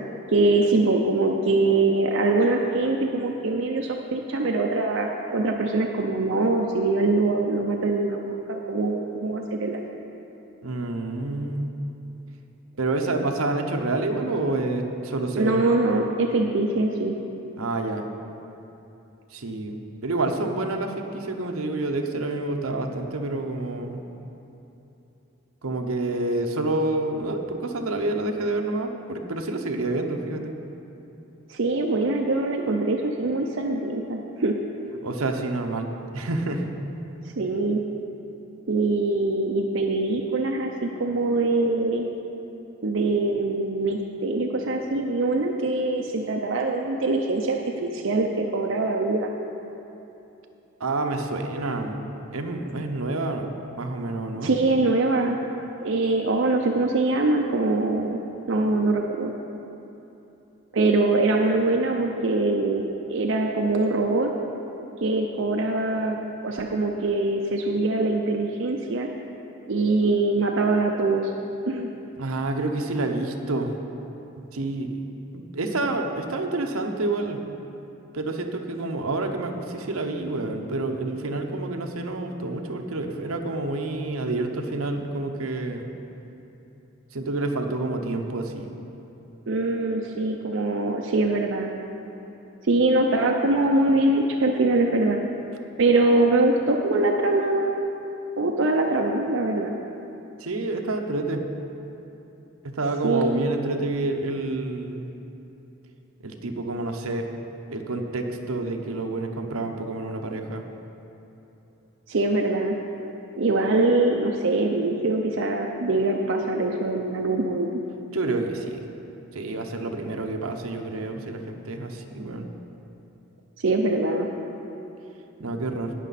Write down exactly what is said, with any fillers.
que sí, po, como que alguna gente como que medio sospecha, pero otra, otra persona es como, no, si él lo, lo mata en una bruja, ¿cómo, cómo va a ser él así? Mm. ¿Pero esa es basada en hechos reales igual o es solo No, serie? no, es ficticio, sí. Ah, ya. Sí. Pero igual son buenas las ficticias, como te digo yo. Dexter a mí me gustaba bastante, pero como, como que solo no, por cosas de la vida la dejé de ver nomás. por- Pero sí la seguiría viendo, fíjate. Sí, bueno, yo la encontré eso sí muy sangrienta. O sea, sí, normal. Sí. Y, y películas así como de, de misterio y cosas así. Vi una que se trataba de una inteligencia artificial que cobraba vida. Ah, me suena. Es, es nueva, más o menos, ¿no? Sí, es nueva. Eh, oh, no sé cómo se llama, como, no, no recuerdo. Pero era muy buena porque era como un robot que cobraba, o sea, como que se subía a la inteligencia y mataba a todos. Ah, creo que sí la he visto. Sí. Esa estaba interesante igual. Pero siento que como, ahora que me acuerdo, sí, sí la vi, weón, pero el final como que no sé, no me gustó mucho porque lo- era como muy abierto al final, como que siento que le faltó como tiempo así. Mm, sí, como, sí, es verdad. Sí, no estaba como muy bien hecho al final, es verdad. Pero me gustó como la trama, como toda la trama, la verdad. Sí, estaba entrete, estaba como bien Sí, entrete el, el tipo, como no sé, el contexto de que los buenos compraban Pokémon a una pareja. sí, es verdad. Igual, no sé, brígido, quizás llegue a pasar eso en algún momento. Yo creo que sí, sí, va a ser lo primero que pase, yo creo, si la gente es así, weón. Sí, es verdad. No, qué horror.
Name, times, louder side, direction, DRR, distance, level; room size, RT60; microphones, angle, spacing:
voice 1, 0.3-9.8 15.4-17.2 31.5-34.5 37.4-37.8 38.7-42.1 42.8-49.3 54.4-55.4 55.8-58.2 58.5-59.3 60.7-64.3 65.0-69.1 69.7-71.3 71.7-71.9 89.5-91.7 92.7-95.2 95.8-97.8 98.4-99.7 103.0-103.4 112.1-112.7 113.4-117.8 123.6-124.3, right 2 dB, 65° right, 1 dB, 0.6 m, -23 dB
voice 2, 10.6-11.8 12.8-15.6 17.6-18.0 19.3-24.0 25.6-30.5 35.0-35.9 36.1-36.7 50.8-52.0 52.3-53.5 53.8-54.5 72.2-73.7 74.4-75.0 75.3-77.4 78.1-85.9 87.1-88.7 100.4-101.5 102.6-105.1 106.2-107.3 107.7-110.6 118.1-118.8 119.3-122.5 125.4-125.9, right 2 dB, 85° right, 4 dB, 0.9 m, -28 dB
18.5 x 6.3 x 4.1 m, 3.0 s
head